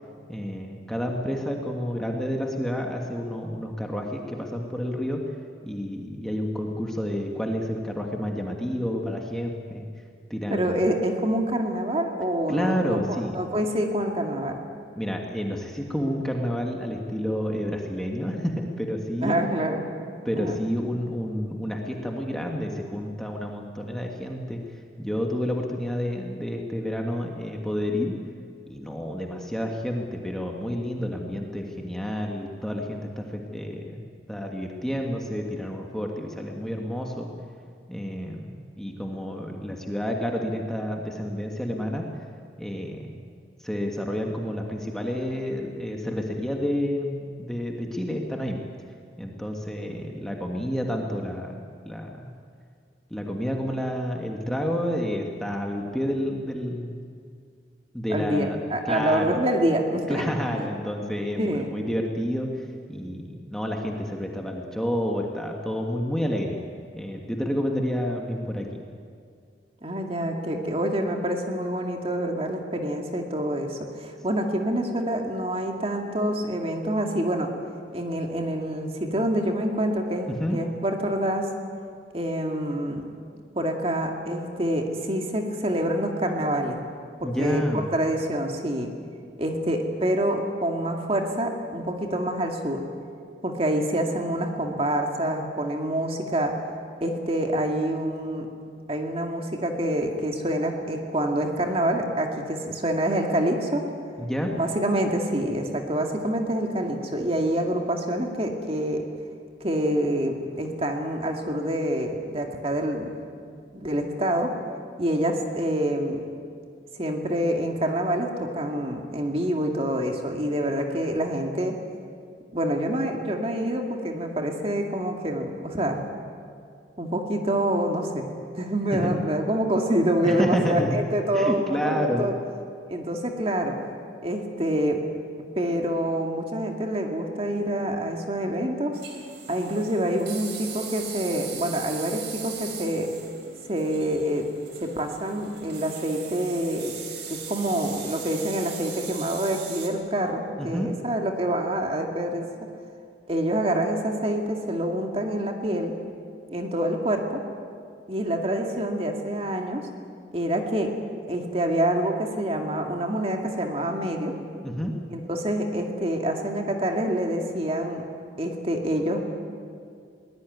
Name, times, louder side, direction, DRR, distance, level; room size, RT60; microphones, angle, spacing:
voice 1, 0.3-5.2 5.6-9.9 10.3-10.9 12.5-13.4 15.0-19.3 20.2-24.6 25.0-28.2 28.7-34.0 34.3-37.3 37.9-42.1 42.6-43.2 43.6-48.6 49.2-51.6 51.8-52.3 53.1-57.0 57.9-58.6 58.8-59.4 60.1-66.6 66.9-68.8 80.3-80.6 87.2-87.9 104.2-104.5 128.9-129.1 130.2-131.0 131.3-132.3 150.6-150.9 164.6-164.9, equal, 5° left, 1 dB, 1.6 m, -29 dB
voice 2, 10.5-14.6 19.2-19.9 20.3-20.6 58.1-60.2 60.6-60.7 61.4-61.7 69.8-77.5 77.9-81.5 82.1-83.1 83.6-86.8 87.2-88.9 89.4-92.8 93.4-96.6 97.0-98.5 98.9-103.9 104.5-109.0 109.6-113.1 113.7-114.5 115.0-116.2 117.0-121.7 122.5-126.1 127.0-128.3 128.5-132.3 132.9-133.8 134.2-135.0 135.6-139.0 139.5-143.1 143.7-144.5 144.8-146.9 147.3-152.5 153.3-155.9 156.5-157.4 158.1-159.9 160.3-160.9 161.3-164.3 165.1-168.0 168.4-169.2, right 1 dB, 35° right, 3 dB, 2.2 m, -26 dB
Factory sounds, 138.9-149.9, right 7 dB, 80° right, 3.4 m, -39 dB
22.0 x 19.0 x 9.3 m, 2.2 s
head